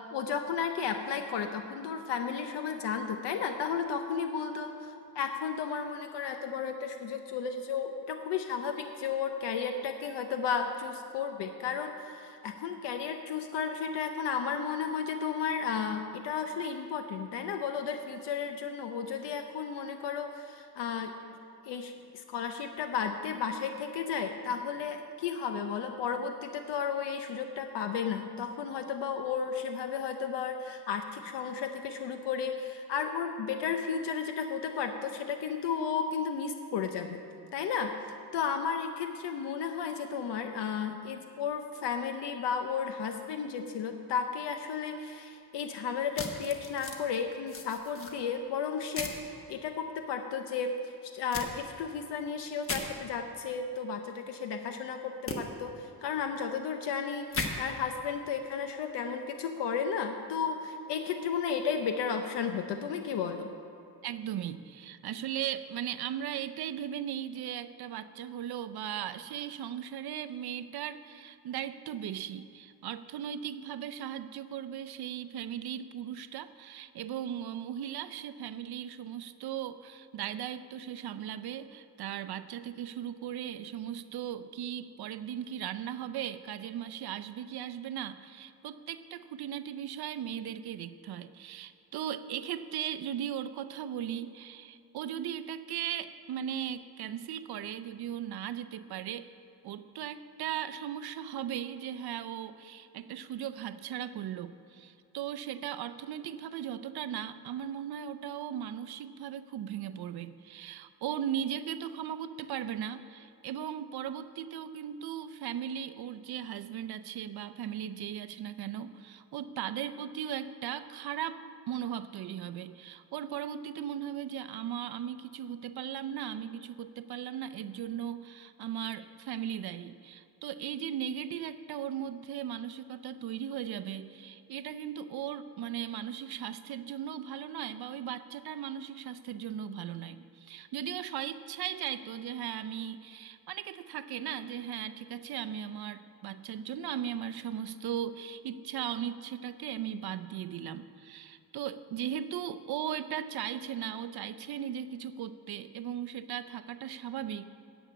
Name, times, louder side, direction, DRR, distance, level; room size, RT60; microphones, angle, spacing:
voice 1, 0.1-21.1 21.6-37.2 37.5-38.0 38.3-49.1 49.5-50.7 51.0-63.5, left 6 dB, 85° left, 6 dB, 0.8 m, -33 dB
sound 1, 46.1-47.0 47.5-48.1 48.9-49.2 51.3-51.5 52.6-52.8 55.3-55.4 57.3-57.5, left 3 dB, 30° left, 1.1 m, -35 dB
voice 2, 64.0-99.3 99.6-121.4 121.7-157.5, right 10 dB, 65° right, 11 dB, 0.6 m, -37 dB
10.0 x 7.1 x 8.6 m, 2.7 s
cardioid pair, 140°, 41 cm